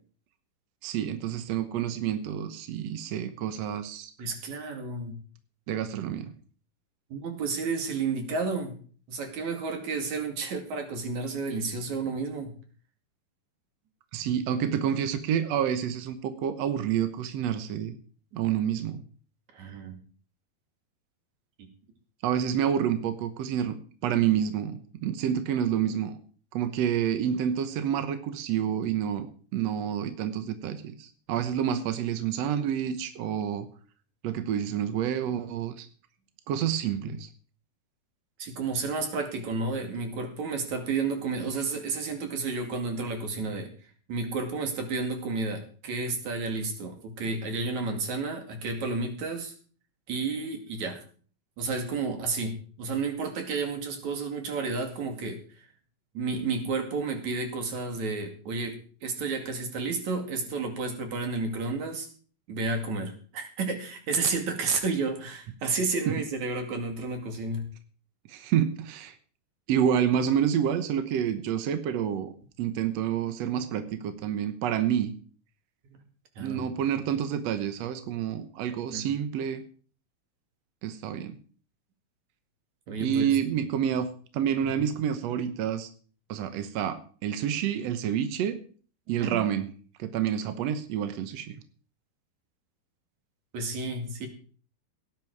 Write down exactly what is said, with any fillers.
Sí, entonces tengo conocimientos y sé cosas Pues claro, de gastronomía. no, pues eres el indicado. O sea, qué mejor que ser un chef para cocinarse delicioso a uno mismo. Sí, aunque te confieso que a veces es un poco aburrido cocinarse a uno mismo. Ajá. A veces me aburre un poco cocinar para mí mismo. Siento que no es lo mismo. Como que intento ser más recursivo y no, no doy tantos detalles. A veces lo más fácil es un sándwich o lo que tú dices, unos huevos, cosas simples. Sí, como ser más práctico, ¿no? De mi cuerpo me está pidiendo comida. O sea, ese, ese siento que soy yo cuando entro a la cocina de mi cuerpo me está pidiendo comida. ¿Qué está ya listo? Ok, allá hay una manzana, aquí hay palomitas y, y ya. O sea, es como así. O sea, no importa que haya muchas cosas, mucha variedad, como que mi, mi cuerpo me pide cosas de, oye, esto ya casi está listo, esto lo puedes preparar en el microondas, ve a comer. Ese siento que soy yo. Así siente mi cerebro cuando entro a una cocina. Igual, más o menos igual, solo que yo sé, pero intento ser más práctico también para mí. Claro. No poner tantos detalles, ¿sabes? Como algo simple, está bien. Oye, pues, Y mi comida, también una de mis comidas favoritas, o sea, está el sushi, el ceviche y el ramen, que también es japonés, igual que el sushi. pues sí, sí.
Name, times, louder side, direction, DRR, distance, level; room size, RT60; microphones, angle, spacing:
voice 1, 0.8-4.1 5.7-6.2 14.1-18.0 18.4-19.0 22.2-23.8 24.0-26.2 26.5-33.7 34.2-35.9 36.5-37.3 66.1-66.2 68.3-69.1 69.7-72.3 72.6-75.1 76.4-79.6 80.8-81.4 83.0-85.9 86.3-88.6 89.1-89.7 90.0-91.6, right 9 dB, 70° right, 10 dB, 1.6 m, -28 dB
voice 2, 4.2-5.2 7.1-8.7 9.1-12.6 18.3-18.5 19.5-20.0 21.6-21.7 37.0-37.1 38.4-43.7 44.1-49.5 50.1-51.0 51.6-55.4 56.2-58.7 59.0-62.1 62.5-67.6 76.4-76.7 78.9-79.1 82.9-83.3 84.8-84.9 89.2-89.5 93.5-94.3, right 4 dB, 55° right, 5 dB, 3.4 m, -31 dB
17.5 x 10.5 x 4.7 m, 0.43 s
omnidirectional pair, 4.3 m